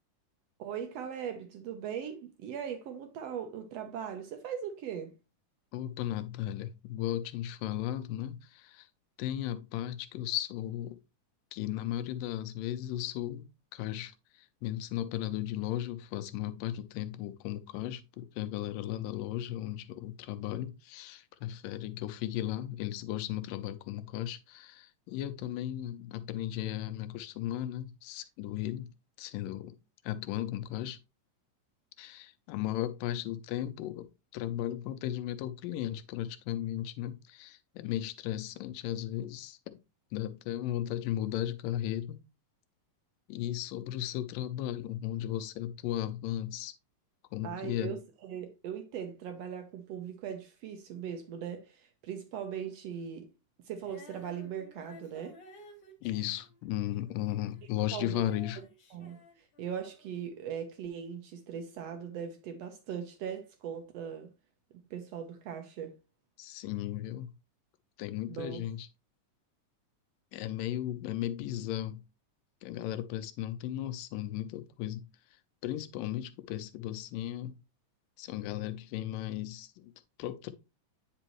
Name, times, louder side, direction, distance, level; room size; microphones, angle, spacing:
voice 1, 0.6-5.2 47.4-53.3 53.6-55.4 57.9-58.2 58.9-64.3 64.7-66.0 68.3-68.7, right 8 dB, 75° right, 1.5 m, -39 dB
voice 2, 5.7-8.9 9.2-11.0 11.5-28.9 29.2-29.8 30.0-31.0 32.0-39.8 40.1-42.2 43.3-46.7 47.3-48.0 56.0-58.6 66.4-67.3 68.0-68.9 70.3-72.0 72.6-75.1 75.6-77.5 78.2-79.9 80.2-80.5, left 12 dB, 85° left, 2.4 m, -36 dB
Female singing, 53.8-60.1 60.8-60.9, left 2 dB, 45° left, 1.6 m, -55 dB
9.0 x 5.4 x 3.0 m
omnidirectional pair, 3.8 m